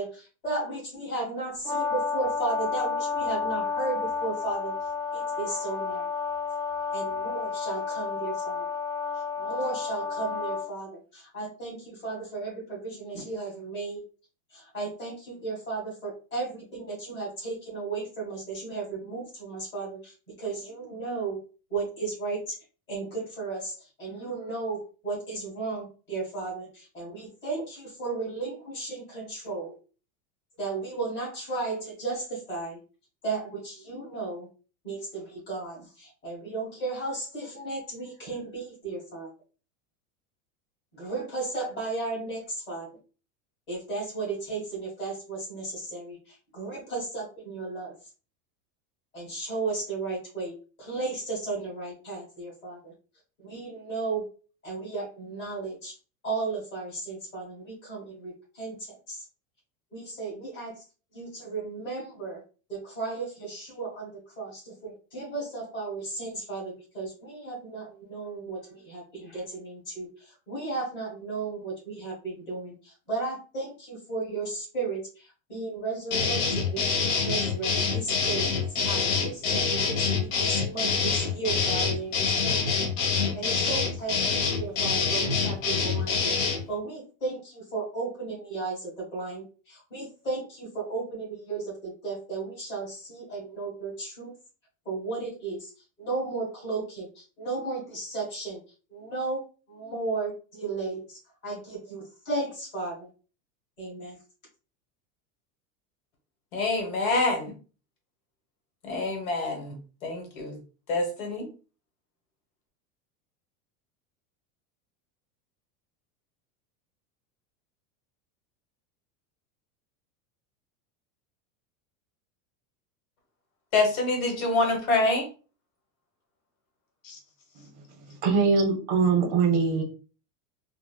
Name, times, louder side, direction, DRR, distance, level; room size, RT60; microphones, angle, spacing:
voice 1, 0.0-4.7 5.1-6.1 6.9-8.6 9.4-14.0 14.5-21.4 21.7-22.5 22.9-23.7 24.0-29.7 30.6-32.8 33.2-34.5 34.8-39.3 40.9-42.9 43.7-46.2 46.5-47.9 49.1-50.5 50.8-52.9 53.4-54.2 54.6-55.9 56.2-58.3 58.6-58.8 59.1-59.2 59.9-60.7 61.1-62.4 62.7-64.1 64.4-70.1 70.5-72.7 73.1-75.0 75.5-82.7 83.1-94.3 94.8-95.6 96.0-97.1 97.4-98.6 98.9-99.4 99.7-101.2 101.4-103.0 103.8-104.1, right 3 dB, 25° left, -3 dB, 1.6 m, -34 dB
Brass instrument, 1.6-10.7, left 5 dB, 10° left, 1.1 m, -31 dB
sound 1, 76.1-86.6, left 5 dB, 55° left, 0.8 m, -26 dB
voice 2, 106.5-107.5 108.8-110.6 110.9-111.5 123.7-125.3 127.0-127.2, left 2 dB, 80° left, 2 dB, 1.2 m, -26 dB
voice 3, 128.2-129.8, right 5 dB, 30° right, 0 dB, 0.6 m, -22 dB
3.8 x 2.1 x 2.3 m, 0.35 s
supercardioid pair, 180°, 41 cm